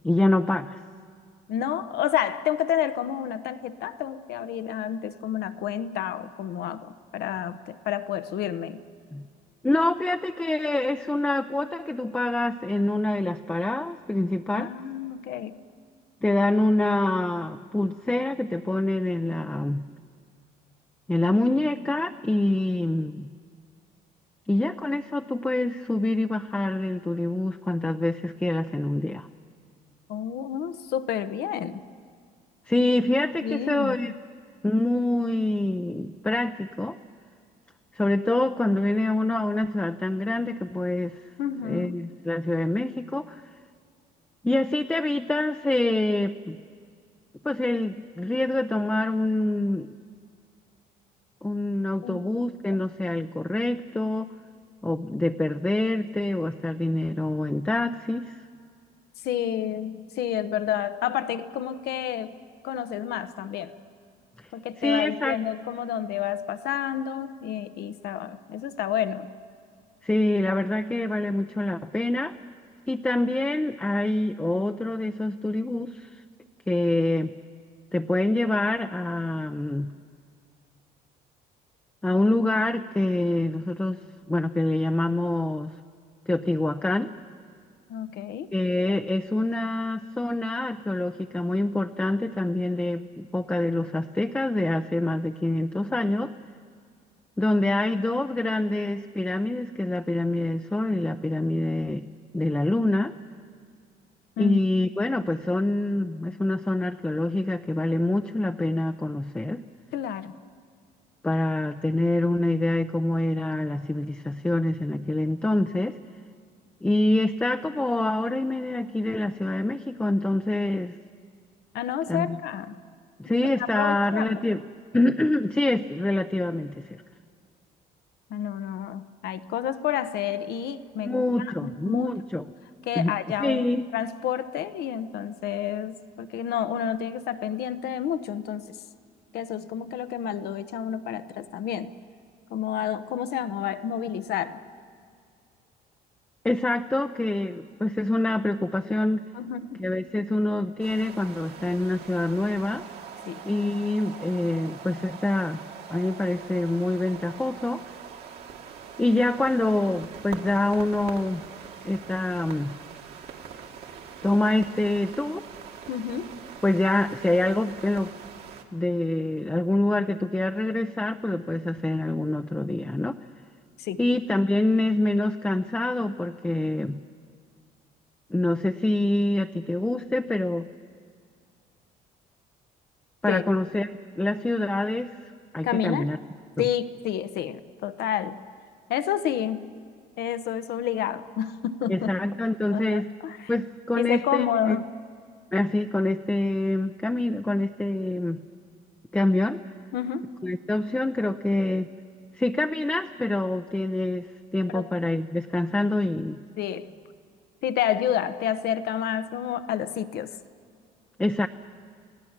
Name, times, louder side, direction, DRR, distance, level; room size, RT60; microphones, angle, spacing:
voice 1, 0.0-0.8 9.1-9.2 9.6-14.7 16.2-19.9 21.1-23.3 24.5-29.3 32.7-34.1 34.6-37.0 37.9-41.2 41.6-43.4 44.4-46.6 47.4-49.9 51.4-54.3 54.8-58.3 64.4-64.5 64.8-65.4 70.0-72.3 72.9-76.1 76.7-77.3 77.9-79.9 82.0-84.0 84.3-85.8 86.3-87.1 88.5-96.3 97.4-102.1 102.3-103.1 104.4-109.6 111.2-116.0 116.8-121.0 122.1-122.4 123.2-124.6 124.9-127.0 131.0-132.5 132.9-133.1 133.4-133.9 146.4-149.2 149.8-152.8 153.4-155.6 155.9-157.8 159.0-161.4 161.8-162.8 164.2-165.5 166.6-168.1 168.7-173.2 174.0-177.0 178.3-180.7 183.2-183.9 184.2-185.1 185.5-186.2 186.6-186.7 191.9-193.1 193.5-194.8 195.5-198.4 199.1-199.6 200.4-201.9 202.3-206.4 211.2-211.5, left 2 dB, 10° left, 6 dB, 0.5 m, -26 dB
voice 2, 1.5-8.8 14.5-15.6 30.1-31.8 33.4-34.1 41.4-41.9 52.0-52.2 59.2-62.3 62.6-63.7 64.5-69.3 87.9-88.5 104.4-104.6 109.9-110.4 121.7-122.8 123.6-124.4 128.3-132.1 132.9-138.8 139.3-141.9 142.5-144.6 149.3-149.8 153.3-153.4 165.9-166.3 173.8-174.0 183.3-183.4 185.6-186.1 186.6-188.4 188.9-189.7 190.2-192.1 192.7-193.5 194.0-194.8 199.9-200.3 204.7-204.9 206.6-206.9 207.6-210.4, left 10 dB, 70° left, 12 dB, 1.0 m, -29 dB
sound 1, 150.8-168.6, right 7 dB, 70° right, 2.2 m, -43 dB
29.5 x 17.0 x 7.3 m, 2.2 s
cardioid pair, 110°, 17 cm